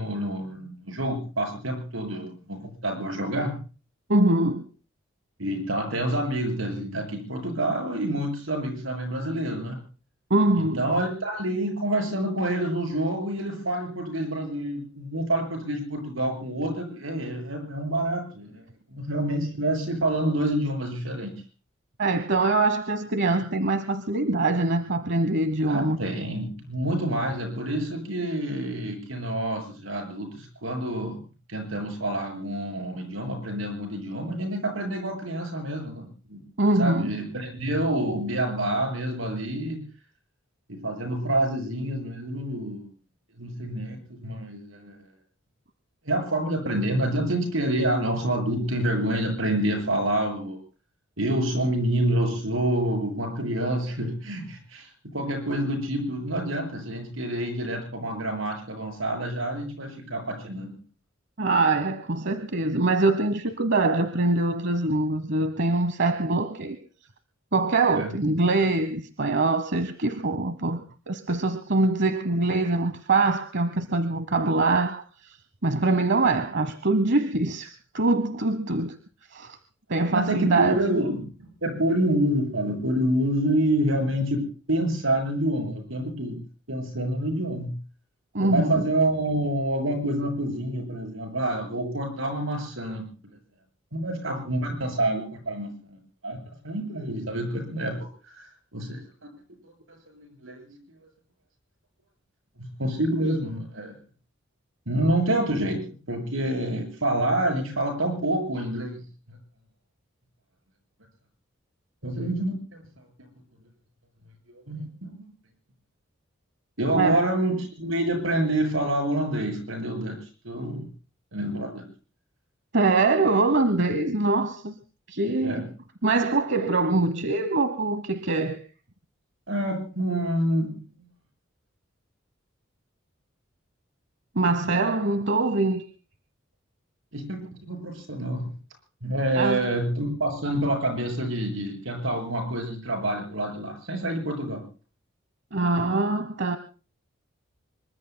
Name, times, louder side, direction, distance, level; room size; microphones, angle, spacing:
voice 1, 0.0-3.6 5.4-9.8 10.6-18.6 18.9-21.3 25.7-31.2 31.5-36.4 36.8-39.8 40.7-42.8 43.4-45.0 46.1-50.6 51.2-60.8 67.9-68.1 80.1-86.4 86.7-87.7 88.4-93.1 93.9-96.4 96.6-98.0 98.2-99.0 99.6-100.6 102.6-103.9 104.9-109.4 112.0-112.8 114.7-115.2 116.8-120.9 121.3-121.8 125.4-125.7 129.5-130.8 137.1-138.5 139.0-144.6, right 1 dB, 90° right, 7.0 m, -27 dB
voice 2, 4.1-4.6 10.3-10.9 22.0-26.0 36.6-37.2 61.4-66.8 67.5-70.8 71.1-75.0 75.6-79.0 79.3-79.6 79.9-80.8 88.3-88.8 117.0-117.2 122.7-124.7 125.1-125.6 126.0-128.6 134.3-135.8 139.3-139.6 145.5-146.6, right 2 dB, 60° right, 1.0 m, -23 dB
26.0 x 23.0 x 2.2 m
head